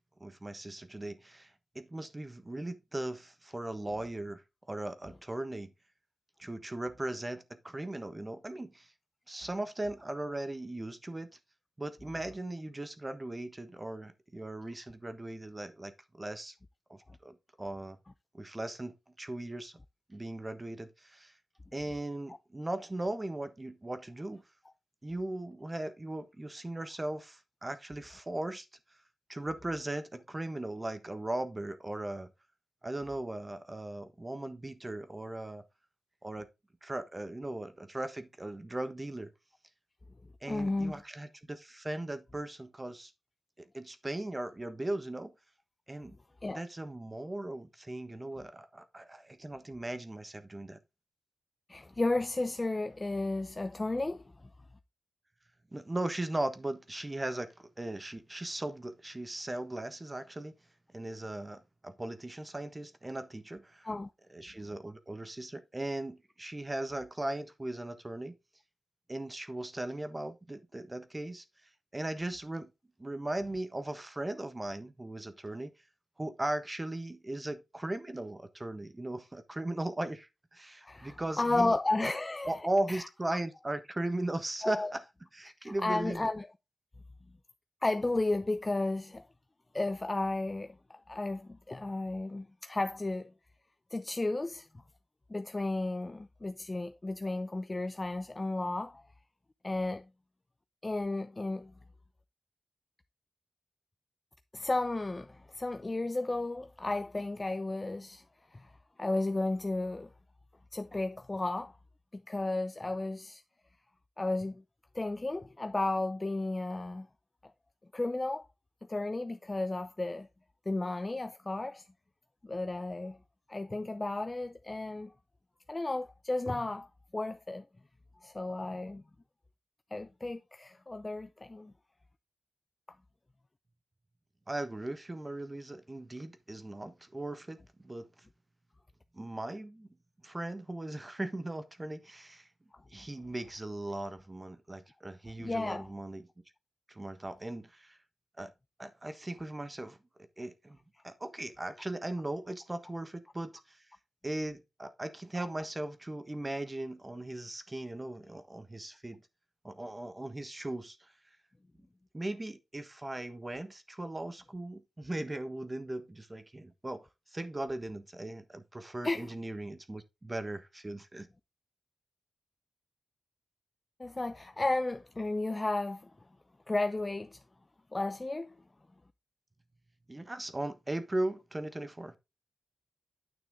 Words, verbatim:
with my sister today. It must be really tough for a lawyer or a attorney to to represent a criminal. You know, I mean, some of them are already used to it, but imagine you just graduated or you're recent graduated, like like less of uh, with less than two years being graduated, and not knowing what you what to do. You have you you seen yourself actually forced to represent a criminal like a robber or a, I don't know, a, a woman beater or a or a tra- uh, you know, a, a traffic a drug dealer, and you Mhm. actually have to defend that person because it's paying your your bills, you know. And Yeah. that's a moral thing, you know. I, I, I cannot imagine myself doing that. Your sister is attorney? No, no, she's not, but she has a uh, she she sold gl- she sell glasses actually, and is a a politician, scientist, and a teacher. Oh. Uh, she's a older, older sister, and she has a client who is an attorney, and she was telling me about th- th- that case, and I just re- remind me of a friend of mine who is attorney, who actually is a criminal attorney, you know, a criminal lawyer, because Oh, he all all his clients are criminals. Can you and believe? um, I believe because if I I I have to to choose between between between computer science and law, and in in some some years ago, I think I was I was going to to pick law because I was I was thinking about being a criminal attorney because of the the money, of course. But I I think about it, and I don't know, just not worth it. So I I pick other thing. I agree with you, Maria Luisa. Indeed, is not worth it. But my friend, who is a criminal attorney, he makes a lot of money, like a huge amount Yeah. of money to Martal. And uh, I, I think with myself, it, okay, actually, I know it's not worth it, but it, I I can't help myself to imagine on his skin, you know, on his feet, on, on, on his shoes. Maybe if I went to a law school, maybe I would end up just like him. Well, thank God I didn't. I, I preferred engineering. It's much better field. That's like, and and you have graduate last year. Yes, on April twenty twenty-four.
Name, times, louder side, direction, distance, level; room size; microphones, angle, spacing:
voice 1, 0.2-4.4 4.7-5.7 6.4-8.9 9.3-11.3 11.8-16.5 16.9-18.0 18.3-19.7 20.1-21.3 21.7-24.4 25.0-28.7 29.3-32.3 32.8-35.6 36.2-36.5 36.8-39.3 40.4-43.1 43.6-45.3 45.9-46.1 46.5-50.8 55.7-60.5 60.9-63.9 64.3-68.4 69.1-71.4 71.9-72.7 73.0-75.7 76.2-81.7 82.4-85.0 85.3-86.2 134.5-138.1 139.1-139.9 140.2-142.5 142.9-146.3 146.9-148.0 148.4-148.5 148.8-150.0 150.4-150.8 151.0-153.8 154.2-159.2 159.6-161.0 162.1-171.3 180.1-182.1, right 1 dB, 25° right, 1.3 m, -38 dB
voice 2, 40.5-41.0 46.4-46.6 51.7-54.2 63.8-64.1 80.8-82.6 82.9-83.1 84.6-84.9 85.6-86.5 87.8-89.2 89.7-93.3 93.9-94.7 95.3-99.0 99.6-100.1 100.8-101.7 104.5-108.2 108.5-108.7 109.0-110.1 110.7-111.7 112.1-113.4 114.2-114.6 114.9-117.1 117.9-118.5 118.9-120.3 120.7-121.8 122.4-123.2 123.5-125.1 125.7-127.7 128.2-129.0 129.9-131.7 145.4-145.9 169.0-169.3 174.0-176.1 176.7-177.4 177.9-178.5, left 2 dB, 30° left, 0.6 m, -33 dB
9.4 x 6.0 x 3.6 m
wide cardioid pair, 75°, 0 cm